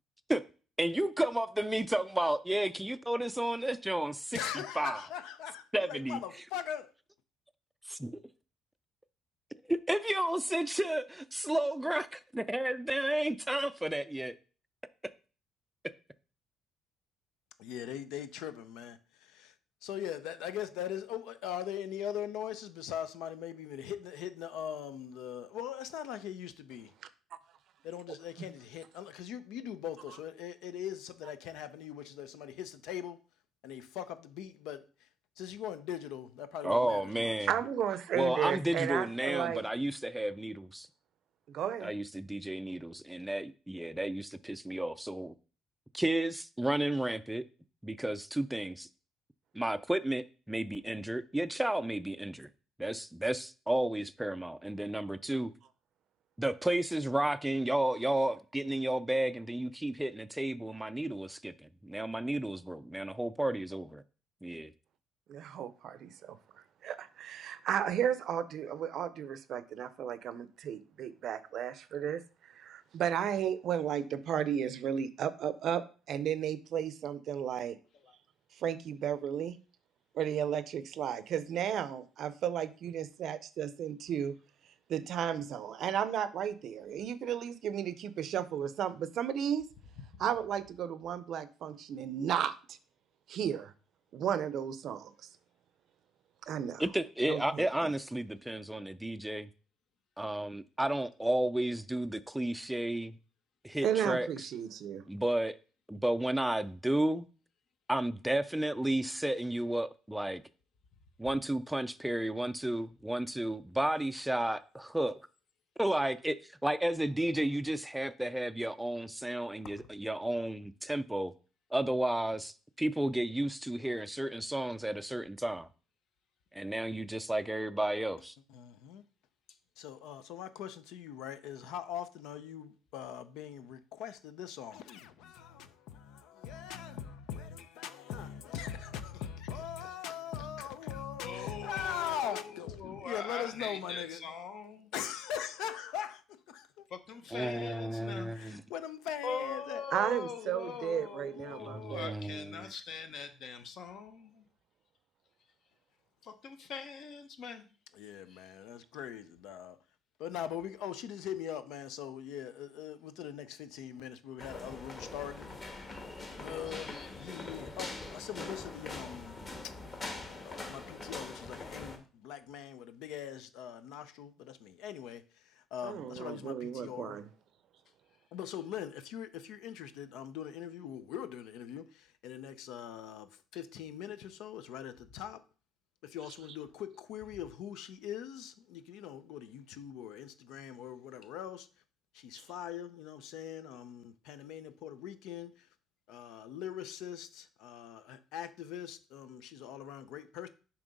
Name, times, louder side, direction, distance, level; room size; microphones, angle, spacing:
voice 1, 0.8-4.4 4.8-5.0 5.7-6.2 7.9-8.2 9.7-14.4 36.6-37.5 38.1-40.9 41.8-45.3 45.9-47.4 47.8-48.9 49.5-52.5 52.8-55.5 56.4-64.0 64.4-64.7 96.8-99.5 100.2-103.1 103.6-104.5 105.1-105.5 105.9-107.2 107.9-110.4 111.2-115.2 115.8-121.3 121.7-125.7 126.5-128.3 147.3-148.6 151.6-152.7, right 1 dB, 5° right, 0.3 m, -32 dB
voice 2, 4.3-6.9 17.6-19.5 19.8-26.9 27.8-33.2 33.6-35.1 35.4-37.3 128.5-129.0 129.8-144.2 144.9-146.9 148.4-149.8 157.9-159.8 160.2-165.9 166.4-169.4 169.6-177.2 178.3-185.4 186.0-191.7 192.1-195.7 196.1-200.5, left 10 dB, 85° left, 0.5 m, -41 dB
voice 3, 37.5-39.6 41.5-41.9 65.3-66.4 66.8-72.2 72.5-77.8 78.6-79.6 80.1-84.4 84.9-89.7 90.2-92.8 93.3-93.7 94.1-95.1 96.5-96.8 97.3-97.6 103.8-105.0 149.9-152.1 175.8-177.3, right 9 dB, 60° right, 0.5 m, -34 dB
voice 4, 141.2-144.9 146.9-148.3 149.2-154.4 156.2-157.7 158.3-158.6 166.3-167.7, left 6 dB, 60° left, 0.9 m, -43 dB
sound 1, 164.4-172.0, left 2 dB, 30° left, 1.3 m, -43 dB
7.2 x 2.9 x 5.2 m
cardioid pair, 115°, 0 cm